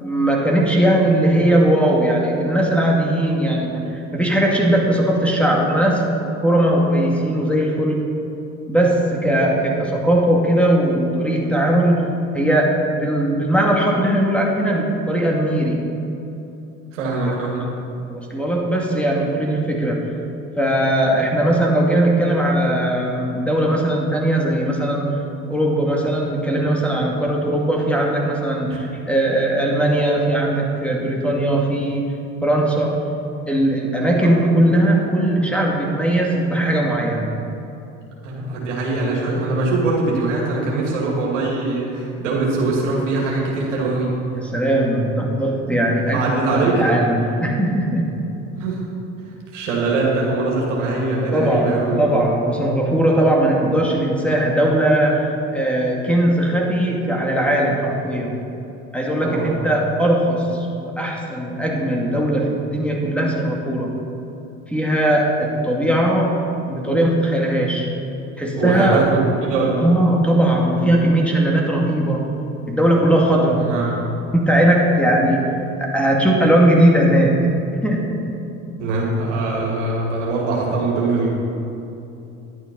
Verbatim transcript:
ما كانتش يعني اللي هي الواو، يعني الناس العاديين، يعني ما فيش حاجة تشدّك في ثقافة الشعب، هُم ناس كُرما وكويسين وزي الفل، بس ك ك كثقافة وكده وطريقة تعامل، هي بال بالمعنى الحرفي اللي إحنا بنقول عليه هنا الطريقة الميري. فاهمك، فاهمك. واصلة لك؟ بس يعني كل دي الفكرة. فإحنا مثلًا لو جينا نتكلم على دولة مثلًا تانية زي مثلًا أوروبا مثلًا، اتكلمنا مثلًا عن قارة أوروبا، في عندك مثلًا آآ ألمانيا، في عندك بريطانيا، في فرنسا، ال الأماكن دي كلّها كل شعب بيتميّز بحاجة معيّنة. أيوه، دي حقيقة أنا ش أنا باشوف برضه فيديوهات، أنا كان نفسي أروح والله دولة سويسرا، فيها حاجات كتير حلوة أوي. يا سلام! أنت اخترت يعني أجمل عدِّت دولة في عليك والله. العالم. الشلالات ده ومناظر طبيعية كده غريبة طبعًا، أوي. طبعًا، وسنغافورة طبعًا ما نقدرش ننساها، دولة آآ كنز خفي في عن العالم حرفيًا. عايز أقول لك إن آه. أنت أرخص وأحسن وأجمل دولة في الدنيا كلّها سنغافورة، فيها الطبيعة بطريقة ما تتخيلهاش، تحسّها وغابات وكده والّا؟ آه طبعًا، وفيها كمية شلالات رهيبة، الدولة كلّها خضرا، أها. أنت عينك يعني ه هتشوف ألوان جديدة هناك. لأ أنت ده أنا برضه هاهتم بالمنيو.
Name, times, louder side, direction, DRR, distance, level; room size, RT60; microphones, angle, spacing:
voice 1, 0.0-8.0 8.7-12.1 12.3-15.8 18.1-20.0 20.6-25.2 25.5-32.1 32.4-33.0 33.5-37.3 44.4-48.1 51.3-58.4 58.9-63.9 64.7-67.9 68.4-69.0 69.8-72.3 72.7-73.7 74.3-75.5 75.8-77.5 77.8-78.2, right 1 dB, 5° left, -2 dB, 2.4 m, -19 dB
voice 2, 16.9-17.6 28.7-28.8 34.2-34.3 38.2-44.1 45.7-45.8 46.1-46.8 48.5-48.8 49.5-52.2 59.2-59.6 68.5-69.8 73.6-74.0 78.8-81.3, right 3 dB, 90° right, -3 dB, 2.5 m, -22 dB
11.0 x 9.1 x 5.4 m, 2.8 s
hypercardioid pair, 75°, 36 cm